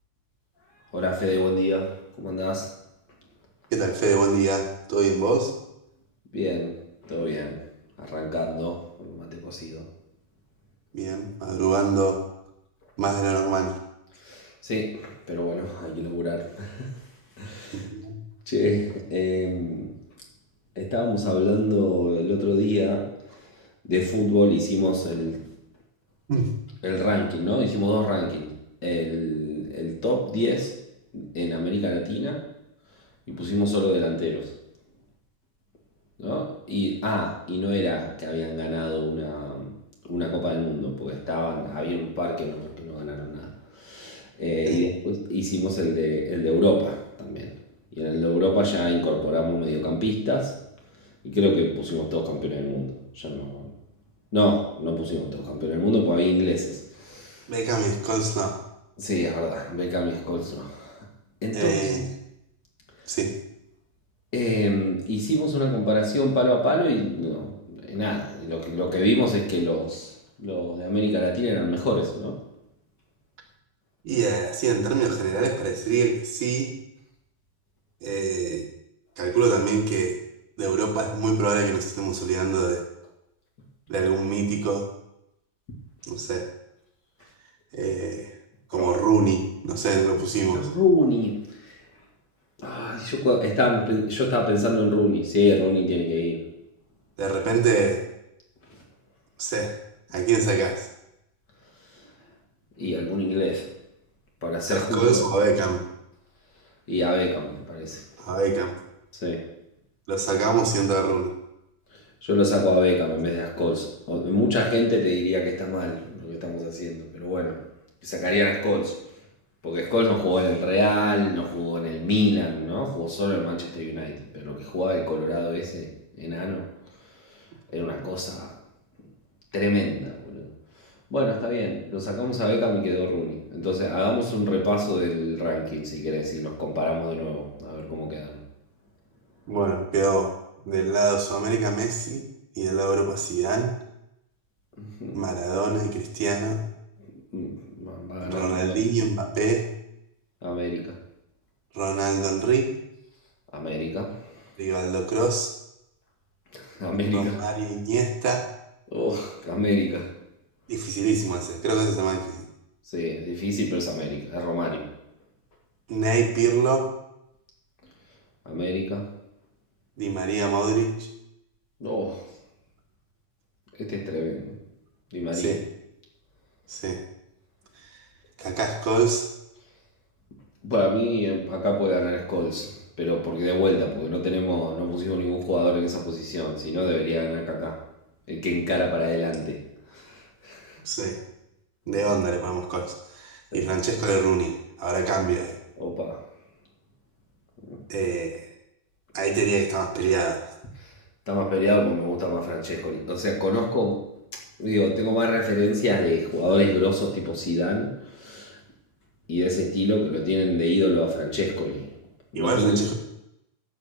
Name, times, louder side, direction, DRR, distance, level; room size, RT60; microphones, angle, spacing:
voice 1, 0.9-2.7 6.3-6.8 7.0-7.6 8.0-9.8 14.3-16.9 17.4-17.9 18.5-19.9 20.8-23.0 23.9-25.4 26.8-28.5 28.8-30.7 31.1-32.4 33.3-34.5 36.2-39.7 40.0-43.5 43.8-47.5 48.0-50.5 51.2-53.6 54.3-57.4 59.0-60.9 61.4-62.1 64.3-70.1 70.4-72.4 88.7-88.9 90.5-91.3 92.6-96.4 102.8-103.6 104.4-105.2 106.9-108.0 109.2-109.4 112.2-117.6 118.0-118.9 119.6-125.9 126.2-126.7 127.7-128.5 129.5-130.5 131.1-138.4 144.8-145.2 147.3-148.8 150.4-150.9 153.5-154.1 156.5-157.3 158.9-160.1 162.9-164.8 168.5-169.0 171.8-172.2 173.8-174.5 175.1-175.5 180.6-182.7 183.0-187.8 188.3-189.6 189.9-190.0 190.4-190.7 193.5-193.7 195.8-196.2 197.7-197.8 201.3-204.0 204.6-208.6 209.3-211.9 212.3-212.8, left 1 dB, 35° left, 1 dB, 2.6 m, -25 dB
voice 2, 3.7-5.5 10.9-12.2 13.0-13.8 17.7-18.2 26.3-26.5 44.7-44.8 57.5-58.6 61.5-62.1 63.1-63.4 74.0-76.7 78.0-78.7 79.2-80.2 80.6-82.9 83.9-84.9 86.0-86.5 87.7-88.3 88.7-90.7 97.2-98.0 99.4-99.7 100.1-100.9 104.7-105.8 108.2-108.7 110.1-111.3 139.5-140.3 140.7-142.3 142.6-143.7 145.1-146.6 148.2-149.7 151.7-152.7 154.6-155.5 157.1-158.5 160.7-162.5 165.9-166.9 170.0-171.1 175.3-175.6 176.7-177.0 178.4-179.3 190.8-191.2 191.9-195.6 197.9-198.5 199.1-200.5 212.4-212.9, right 4 dB, 65° right, 1 dB, 3.2 m, -24 dB
11.0 x 8.4 x 6.8 m, 0.81 s
omnidirectional pair, 4.1 m